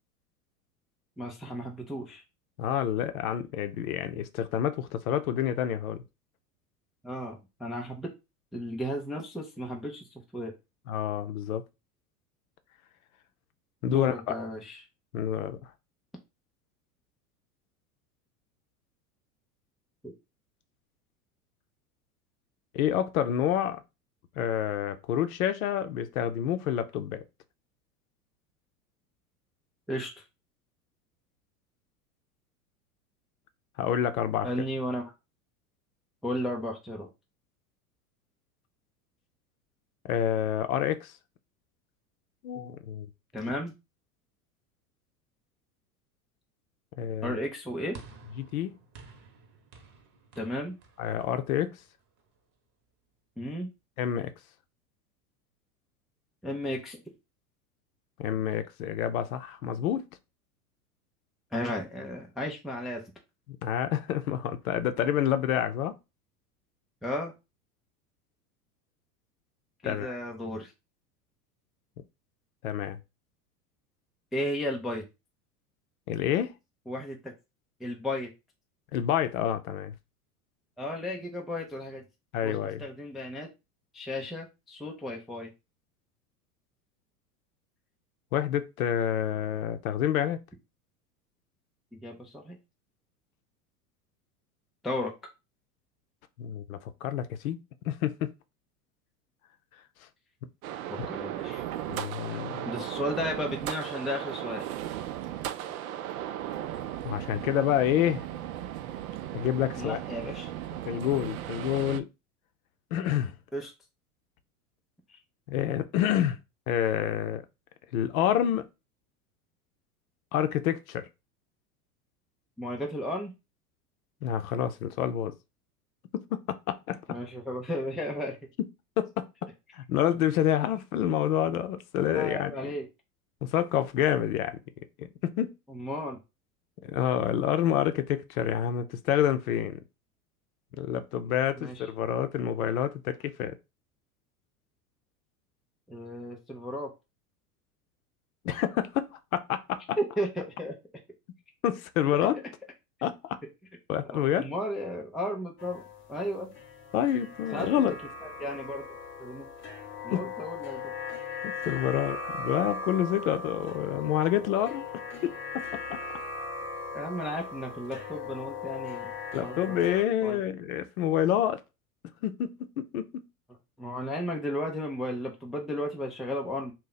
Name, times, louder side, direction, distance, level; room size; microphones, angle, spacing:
voice 1, 1.2-2.2 7.0-8.1 8.5-10.1 10.3-10.5 13.8-14.8 20.0-20.1 29.9-30.1 34.4-35.1 36.2-37.1 43.3-43.7 47.2-48.0 50.4-50.8 53.4-53.7 56.4-57.0 61.5-63.0 67.0-67.3 69.8-70.7 74.3-75.1 76.9-77.3 77.8-78.3 80.8-82.0 82.4-83.5 83.9-85.5 91.9-92.6 94.8-95.1 101.1-101.6 102.7-104.6 109.8-110.5 113.5-113.7 115.1-115.2 122.6-123.3 127.1-128.4 132.1-132.9 135.7-136.2 141.6-141.8 145.9-146.9 150.0-150.7 154.1-155.8 156.1-156.5 157.5-157.7 158.2-158.8 159.2-159.5 160.0-160.8 166.9-169.7 170.2-170.4 173.8-176.7, equal, ahead, 0.3 m, -34 dB
voice 2, 2.6-6.0 10.9-11.6 13.8-14.3 15.1-15.7 22.7-23.8 24.4-27.2 33.8-34.5 40.0-41.1 42.4-43.1 47.0-47.4 48.4-48.8 51.0-51.8 54.0-54.3 58.2-60.0 63.5-66.0 69.8-70.2 72.6-73.0 76.1-76.5 78.9-79.9 82.3-82.8 88.3-90.4 96.4-97.6 97.8-98.3 101.9-102.7 107.0-108.2 109.3-110.0 110.9-112.1 112.9-113.3 115.5-116.4 116.7-117.4 117.9-118.7 120.3-121.1 124.2-125.3 126.1-127.2 128.6-128.7 129.0-132.7 133.4-134.6 135.0-135.5 136.8-139.8 140.7-143.6 148.4-149.1 149.3-150.0 151.6-152.4 153.0-153.4 153.9-154.5 156.9-157.9 160.1-160.3 161.4-164.9 165.2-166.0 169.3-171.6 172.2-173.2, left 10 dB, 65° left, 0.6 m, -28 dB
sound 1, 47.9-52.4, right 4 dB, 40° right, 1.0 m, -52 dB
sound 2, 100.6-112.0, right 12 dB, 65° right, 0.5 m, -36 dB
sound 3, 155.6-170.0, left 4 dB, 25° left, 0.9 m, -39 dB
2.8 x 2.2 x 3.9 m
hypercardioid pair, 90°, 45 cm